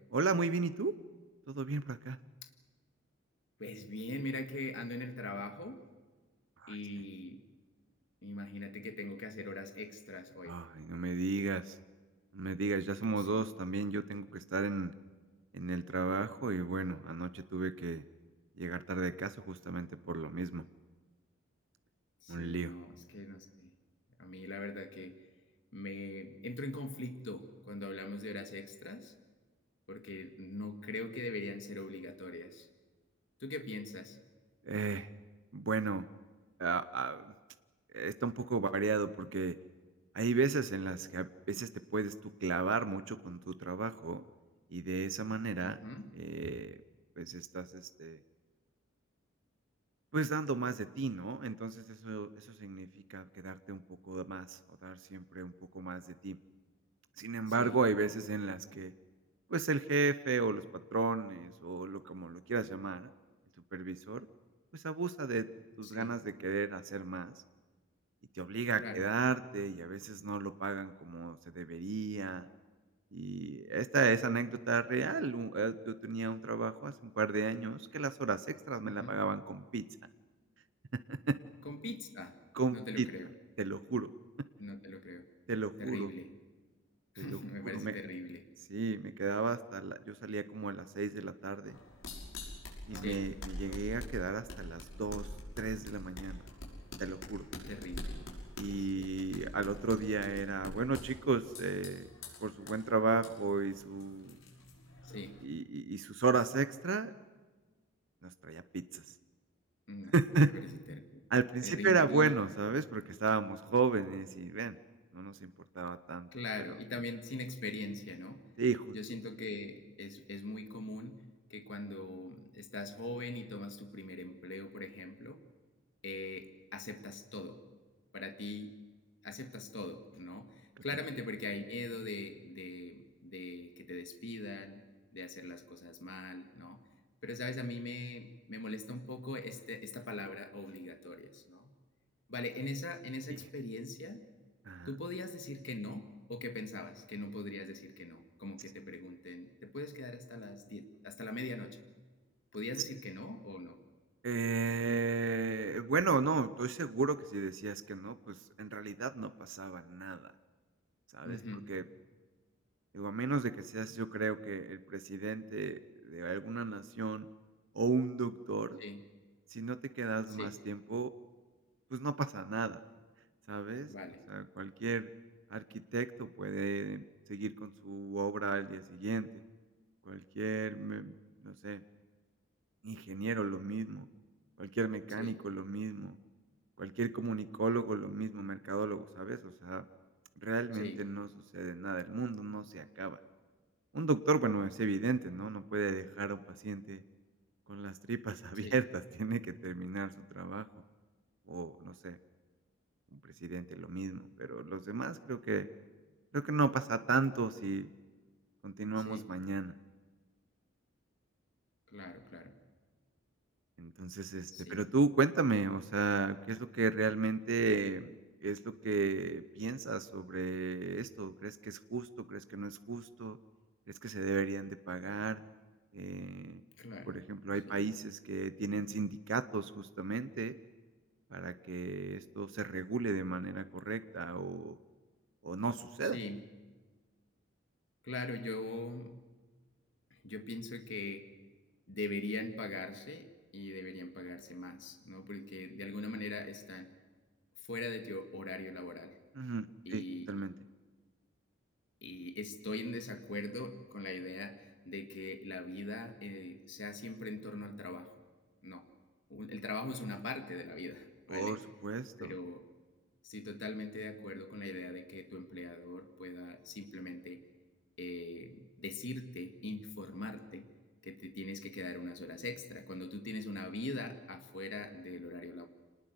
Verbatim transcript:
Hola, muy bien, ¿y tú? Todo bien por acá. Pues bien, mira que ando en el trabajo Ay, sí. y imagínate que tengo que hacer horas extras hoy. Ay, no me digas, no me digas, ya somos dos. Sí, También yo tengo que estar en en el trabajo y bueno, anoche tuve que llegar tarde a casa justamente por lo mismo. Un sí, lío. no, es que no sé. A mí la verdad que me entro en conflicto cuando hablamos de horas extras porque no creo que deberían ser obligatorias. ¿Tú qué piensas? Eh, bueno, ah, ah, está un poco variado porque hay veces en las que a veces te puedes tú clavar mucho con tu trabajo y de esa manera, Ujú. eh, pues estás, este, pues dando más de ti, ¿no? Entonces eso eso significa quedarte un poco más, o dar siempre un poco más de ti. Sin embargo, hay Sí, veces en las que, pues, el jefe, o los patrones, o lo como lo quieras llamar, el supervisor, pues, abusa de tus ganas de sí, querer hacer más, y te obliga a claro. quedarte, y a veces no lo pagan como se debería. Y esta es anécdota real, u eh, yo tenía un trabajo hace un par de años que las horas extras me la Ujú. pagaban con pizza. Con pizza, no Con te lo pizza, creo, te lo juro, no te lo creo. te lo juro, Terrible. te lo Me juro. parece Me terrible. Sí, me quedaba hasta la yo salía como a las seis de la tarde, y me me Sí, llegué a quedar hasta las dos tres de la mañana, te lo juro. terrible. Y al otro día era: "Bueno, chicos, eh, por su buen trabajo y su y Sí, y y sus horas extra", nos traía pizzas. no, me parece ter Al principio era terrible. bueno, Y ¿sabes? Porque estábamos jóvenes y, ven, no nos importaba tanto, claro, pero y también sin experiencia, ¿no? sí, Yo justo. siento que es es muy común que cuando estás joven y tomas tu primer empleo, por ejemplo, eh, aceptas todo. Para ti, aceptas todo, ¿no? Claramente porque hay miedo de de de que te despidan, de hacer las cosas mal, ¿no? Pero, ¿sabes? A mí me me molesta un poco este esta palabra obligatorias, ¿no? Vale, en esa en esa Sí. experiencia, Ajá. ¿tú podías decir que no? ¿O qué pensabas? Que no podrías decir que no. Como que te pregunten: "¿Te puedes quedar hasta las diez hasta la medianoche?". ¿Podías decir que no o no? Eh, bueno, no, estoy seguro que si decías que no, pues, en realidad no pasaba nada, ¿sabes? Ujú. Porque, digo, a menos de que seas, yo creo que el presidente de alguna nación o un doctor, Sí, si no te quedas más sí, tiempo, pues, no pasa nada, ¿sabes? O vale. sea, cualquier arquitecto puede seguir con su obra al día siguiente, cualquier, me no sé, ingeniero, lo mismo. Cualquier mecánico, lo Sí, mismo. Cualquier comunicólogo, lo mismo. Mercadólogo, ¿sabes? O sea, realmente no sí, sucede nada. El mundo no se acaba. Un doctor, bueno, es evidente, ¿no? No puede dejar a un paciente con las tripas abiertas. sí, Tiene que terminar su trabajo. O, no sé, un presidente, lo mismo. Pero los demás creo que, creo que no pasa tanto si continuamos sí, mañana. claro, claro. Entonces, este, pero Sí. tú cuéntame, o sea, ¿qué es lo que realmente es lo que piensas sobre esto? ¿Crees que es justo? ¿Crees que no es justo? ¿Crees que se deberían de pagar? Eh, por Claro, ejemplo, hay sí. países que tienen sindicatos justamente para que esto se regule de manera correcta o o no suceda. Sí, claro, yo yo pienso que deberían pagarse y deberían pagarse más, ¿no? Porque de alguna manera están fuera de tu horario laboral. Ujú, sí, Y totalmente. y estoy en desacuerdo con la idea de que la vida, eh, sea siempre en torno al trabajo. No, un el trabajo es una parte de la vida, Por ¿vale? supuesto. Pero estoy totalmente de acuerdo con la idea de que tu empleador pueda simplemente, eh, decirte, informarte que te tienes que quedar unas horas extra, cuando tú tienes una vida afuera del horario laboral.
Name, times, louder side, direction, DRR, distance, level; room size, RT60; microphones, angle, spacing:
voice 1, 0.1-1.0 1.5-2.2 6.6-6.8 10.5-11.8 12.3-14.9 15.5-18.0 18.6-20.6 22.3-22.7 34.7-35.1 35.5-36.1 36.6-37.3 37.9-39.6 40.1-42.1 42.4-44.2 44.7-45.8 46.1-46.8 47.2-48.2 50.1-56.4 57.2-58.9 59.5-63.1 63.7-64.3 64.7-65.5 65.8-67.4 68.3-72.5 73.1-79.8 80.9-81.4 82.5-83.1 83.6-84.1 84.4-84.5 85.5-86.1 87.2-87.4 87.7-87.9 88.7-91.8 92.9-95.3 95.6-96.4 97.0-97.5 98.6-102.1 102.4-104.4 105.4-107.1 108.2-109.0 110.1-110.5 111.3-114.8 115.1-116.3 118.6-118.9 144.7-144.9 154.2-160.3 161.1-161.4 161.7-161.9 162.9-165.8 166.0-167.3 167.7-168.8 169.5-171.1 171.9-172.8 173.5-173.9 174.3-175.1 175.5-177.0 177.3-179.3 180.1-181.2 181.4-181.8 182.8-184.1 184.6-186.2 186.8-189.8 190.4-191.3 191.5-193.2 193.9-197.0 197.7-200.7 201.5-202.2 203.1-205.7 206.3-207.9 208.6-209.7 213.8-218.1 218.4-223.4 224.0-225.4 225.9-226.6 227.1-230.6 231.3-234.8 235.4-236.2 249.4-250.5 261.3-262.4, right 4 dB, 75° right, 14 dB, 0.7 m, -34 dB
voice 2, 3.6-5.8 6.7-7.4 8.2-10.6 13.2-13.4 22.2-23.7 24.2-25.2 25.7-29.1 29.9-32.7 33.4-34.2 45.6-46.1 57.5-57.8 65.8-66.1 68.8-69.1 78.8-79.2 81.6-82.4 82.7-83.3 84.6-85.3 85.8-86.3 87.2-88.4 92.9-93.3 97.7-98.2 98.8-99.5 105.0-105.4 109.9-110.1 110.4-110.6 110.9-111.2 111.6-112.3 116.3-118.4 118.9-121.2 121.5-125.4 126.0-127.6 128.1-128.7 129.2-134.8 135.1-136.8 137.2-141.7 142.3-144.2 144.9-151.8 152.5-153.8 161.2-161.7 168.8-169.0 170.3-170.5 173.9-174.2 185.2-185.4 190.8-191.0 198.6-198.8 209.1-209.3 211.9-212.6 214.5-214.8 226.8-227.2 227.7-227.8 236.0-236.4 238.0-239.1 240.1-241.3 241.9-243.3 243.5-246.9 247.7-249.2 249.9-250.5 252.0-258.1 258.6-258.9 259.3-261.6 262.2-262.6 263.2-267.4 268.0-270.7 271.0-275.7, left 2 dB, 70° left, 7 dB, 1.8 m, -42 dB
sound 1, 91.6-105.4, left 1 dB, 90° left, 5.9 m, -46 dB
26.0 x 20.0 x 8.0 m, 1.3 s
head